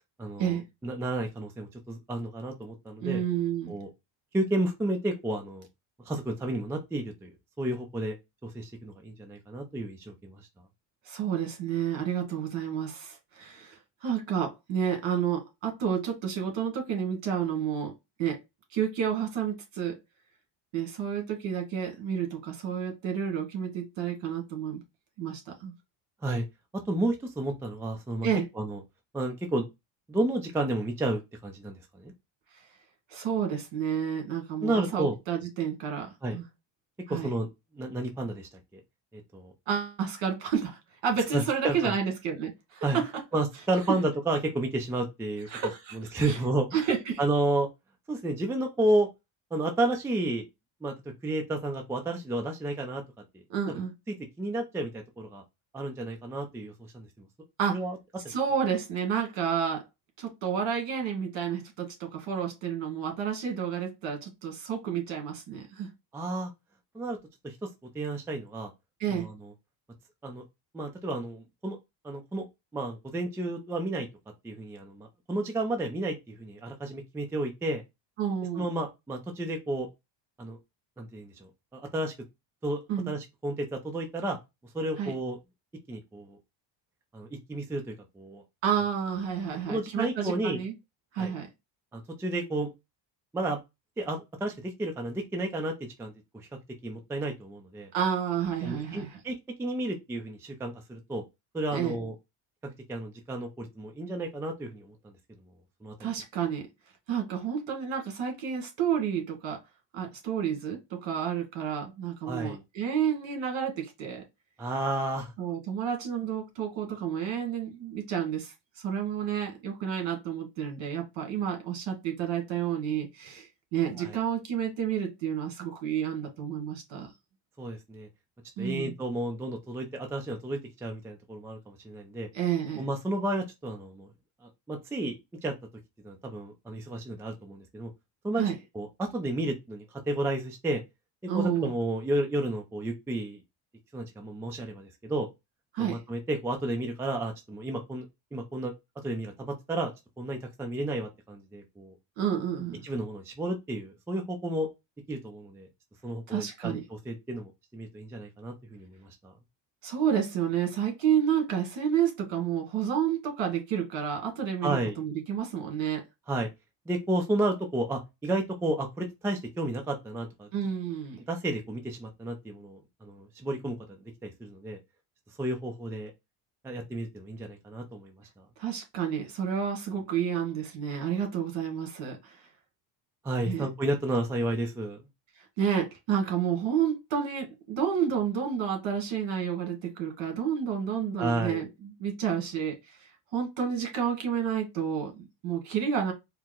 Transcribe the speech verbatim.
あの、ええ。なならない可能性もちょっとずあるのかなと思ったのうで、ーん。こう、休憩も含めて、こう、あの、ま、家族のためにもなっているという、そういう方向で調整していくのがいいんじゃないかなという印象を受けました。そうですね、ありがとうございます。なんか、ね、あの、あとちょっと仕事の時に見ちゃうのも、ね、休憩を挟みつつ、ね、そういう時だけ見るとか、そうやってルールを決めていったらいいかなと思いました。はい。あともう一つ思ったのが、その、ま、ええ。結構あの、まあ、結構どの時間でも見ちゃうって感じなんですかね？そうですね。なんかともう朝起きなるとた時点から、はい。うん、はい。結構その、な何パンダでしたっけ？えっとああ、スカルパンダ。あ、別にスカルスカルパンそれだけじゃないですけどね。はい。まあ、スカルパンダとか結構見てしまうっていうことだと思うんですけれども、はい。あの、そうですね、自分のこう、あの、新しい、まあ、例えばクリエイターさんがこう新しい動画出してないかなとかって、多分うんうん。ついつい気になっちゃうみたいなところがあるんじゃないかなという予想をしたんですけど、そそれあ、は合ってますか？そうですね。なんか、ちょっとお笑い芸人みたいな人たちとかフォローしてるのも、新しい動画出てたらちょっと即見ちゃいますね。ああ、となるとちょっと一つご提案したいのが、その、ええ、あの、ま、つあの、まあ、例えばあの、このあの、この、まあ、午前中は見ないとかっていう風に、あの、ま、この時間までは見ないっていう風にあらかじめ決めておいて、うで、その、ん。まま、途中でこう、あの、なんて言うんでしょう、あ新しくとうん。新しくコンテンツが届いたら、もうそれをはい。こう、一気にこう、あの、一気見するというか、こう、あの、ああ、はいはいはい。この時間以決まった降に時間にはい、はいはい。あの、途中でこう、まだ、で、あ新しくできてるかな、できてないかなっていう時間って、こう比較的もったいないと思うので、ああ、はいあの、はいはいはい。定期的に見るっていう風に習慣化すると、それはあええ。の、比較的あの、時間の効率もいいんじゃないかなという風に思ったんですけども、そのあたりどう確かに。なんかほんとになんか最近ストーリーとか、あ、ストーリーズとかあるから、なんかはい。もう永遠に流れてきて、ああ、もう友達のどう投稿とかも永遠に見ちゃうんです。それもね、良くないなと思ってるんで、やっぱ今おっしゃっていただいたように、ね、時はい。間を決めてみるっていうのはすごくいい案だと思いました。そうですね。ま、ちょっと延々うん。ともうどんどん届いて新しいのが届いてきちゃうみたいなところもあるかもしれないんで、ええもう、ま、ええ。その場合はちょっとあの、もう、あ、ま、つい見ちゃった時っていうのは多分あの、忙しいのであると思うんですけども、その場合ちょっとはい。こう、後で見るのにカテゴライズして、で、こう例えばうん。もう夜夜のこうゆっくりできそうな時間ももしあればですけど、こうはい。まとめて、こう後で見るから、あ、ちょっともう今こん今こんな後で見るが溜まってたら、ちょっとこんなにたくさん見れないわって感じで、こう、うんうんうん。一部のものに絞るっていう、そういう方法もできると思うので、ちょっとその方向で時確かに。間の調整っていうのもしてみるといいんじゃないかなという風に思いました。そうですよね。最近なんか エスエヌエス とかも保存とかできるから、後で見ることはい。もできますもんね。はい。で、こう、そうなると、こう、あ、意外とこう、あ、これ大して興味なかったなとか、うちょっと、ーん。惰性でこう見てしまったなっていうものを、あの、絞り込むことができたりするので、ちょっとそういう方法で、ややってみるっていうのもいいんじゃないかなと思いました。確かに、それはすごくいい案ですね。ありがとうございます。はい、参ね。考になったなら幸いです。ね、なんかもうほんとに、どんどんどんどん新しい内容が出てくるから、どんどんどんどんはい。ね、見ちゃうし、ほんとに時間を決めないと、もうキリがな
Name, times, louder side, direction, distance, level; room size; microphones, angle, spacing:
voice 1, 0.2-3.2 3.7-3.9 4.3-5.7 6.0-7.3 7.6-8.2 8.4-10.5 26.2-26.4 26.9-28.3 28.6-28.8 29.1-29.7 30.1-32.1 34.6-35.2 36.2-36.4 37.1-37.5 37.7-38.8 39.1-39.5 41.3-41.9 42.8-43.0 43.3-45.5 45.9-46.7 47.2-47.7 48.1-49.1 49.5-50.4 50.8-50.9 51.2-53.0 53.3-53.4 53.7-53.8 54.1-55.4 55.7-57.1 57.7-58.0 58.2-58.3 66.1-66.5 66.9-67.2 67.4-67.6 67.9-68.7 69.1-69.5 70.2-70.4 70.7-71.8 72.0-72.5 72.7-74.1 74.4-77.8 78.6-79.9 80.4-80.6 81.0-82.1 82.6-82.8 83.1-84.4 84.7-85.4 85.9-86.4 87.1-88.4 89.5-90.6 91.2-91.3 91.9-92.7 93.3-93.6 94.0-96.5 96.8-97.9 98.6-101.2 101.5-102.1 102.6-105.1 105.8-106.1 112.3-112.6 114.6-115.3 124.0-124.1 127.6-128.1 128.6-132.3 132.8-134.1 134.7-135.2 135.4-135.5 136.0-137.9 138.2-138.4 138.7-140.8 141.2-143.4 143.9-145.3 145.8-148.1 148.3-148.7 149.0-149.9 150.2-151.9 152.8-154.7 155.1-155.7 156.0-159.3 164.6-165.0 166.3-166.5 166.9-170.5 171.3-173.8 174.2-174.8 175.4-176.1 176.6-178.4 183.2-185.0 191.2-191.6, right 1 dB, 5° right, 0.4 m, -32 dB
voice 2, 3.0-3.7 11.1-17.9 18.2-18.4 18.7-20.0 20.7-24.8 25.2-25.7 28.2-28.4 32.5-32.6 33.1-36.5 37.1-37.3 39.7-43.1 45.5-46.0 46.2-46.4 46.7-47.2 53.5-53.9 57.6-57.8 58.3-59.8 60.2-65.9 69.0-69.3 78.2-78.7 82.9-83.1 85.0-85.1 88.6-90.7 91.1-91.5 97.9-99.1 101.7-102.0 106.0-106.7 107.1-109.6 109.9-114.2 115.4-127.1 128.6-128.9 132.3-132.8 138.4-138.5 141.3-141.7 145.7-146.0 152.2-152.8 156.3-156.8 159.8-166.0 170.5-171.2 178.6-182.4 183.4-183.7 185.4-196.1, right 8 dB, 65° right, 1.9 m, -30 dB
4.5 x 2.1 x 3.7 m
cardioid pair, 170°, 48 cm